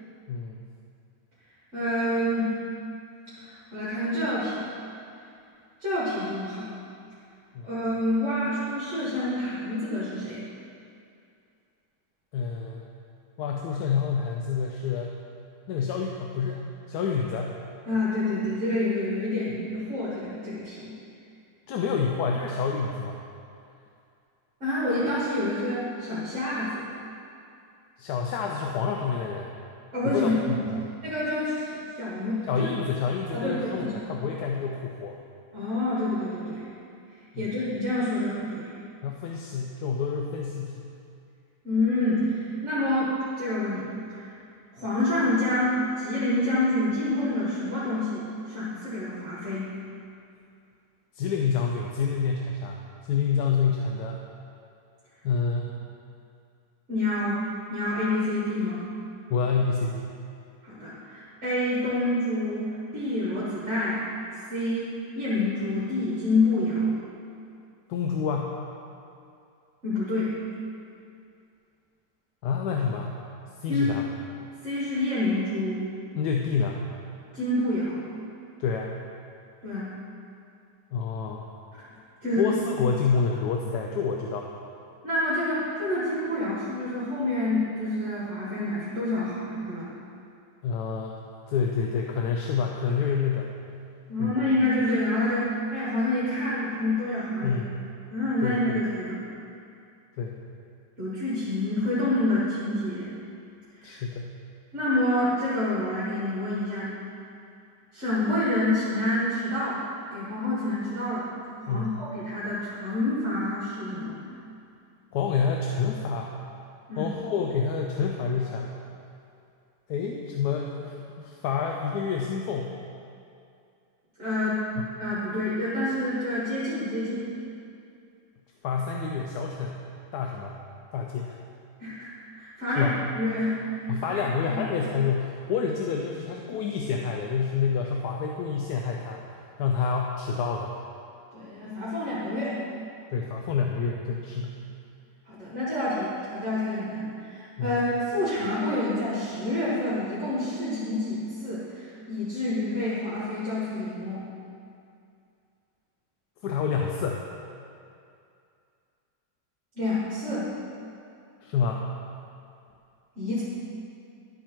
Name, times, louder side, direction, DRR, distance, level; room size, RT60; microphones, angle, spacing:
voice 1, 0.3-0.6 7.5-7.7 12.3-12.8 13.4-15.2 15.7-17.6 21.7-23.2 28.0-29.5 30.0-30.9 32.4-35.2 37.3-37.5 39.0-40.9 51.1-54.2 55.2-55.7 59.3-60.1 67.9-68.5 72.4-73.1 73.6-74.0 76.2-76.8 78.6-78.9 80.9-81.5 82.4-84.5 90.6-91.2 91.5-93.5 94.2-94.4 97.4-97.7 98.4-98.8 100.2-100.4 103.8-104.3 111.7-111.9 115.1-116.3 117.0-118.8 119.9-122.8 128.6-129.8 130.1-130.6 130.9-131.4 132.7-133.0 133.9-140.7 143.1-144.6 147.6-147.8 156.4-157.3 161.4-161.9, left 6 dB, 75° left, 1 dB, 1.1 m, -28 dB
voice 2, 1.7-2.5 3.4-4.7 5.8-6.7 7.6-10.4 17.9-20.9 24.6-26.9 29.9-30.6 31.0-32.7 33.3-33.9 35.5-36.6 37.4-38.7 41.6-44.3 44.7-49.7 56.9-57.4 57.7-58.8 60.6-64.0 64.5-67.0 69.8-70.3 73.7-73.9 74.6-75.8 77.3-78.1 79.6-79.9 82.2-82.5 85.0-89.9 94.1-97.6 98.1-99.2 101.0-103.1 103.7-104.0 104.7-106.9 107.9-109.8 110.1-111.2 111.7-114.1 116.9-117.1 124.2-124.6 125.0-127.3 131.8-132.1 132.3-134.2 134.5-134.6 141.3-142.6 145.3-154.2 159.8-160.5 163.2-163.4, left 1 dB, 45° right, -10 dB, 1.9 m, -28 dB
11.5 x 4.6 x 4.4 m, 2.5 s
omnidirectional pair, 1.8 m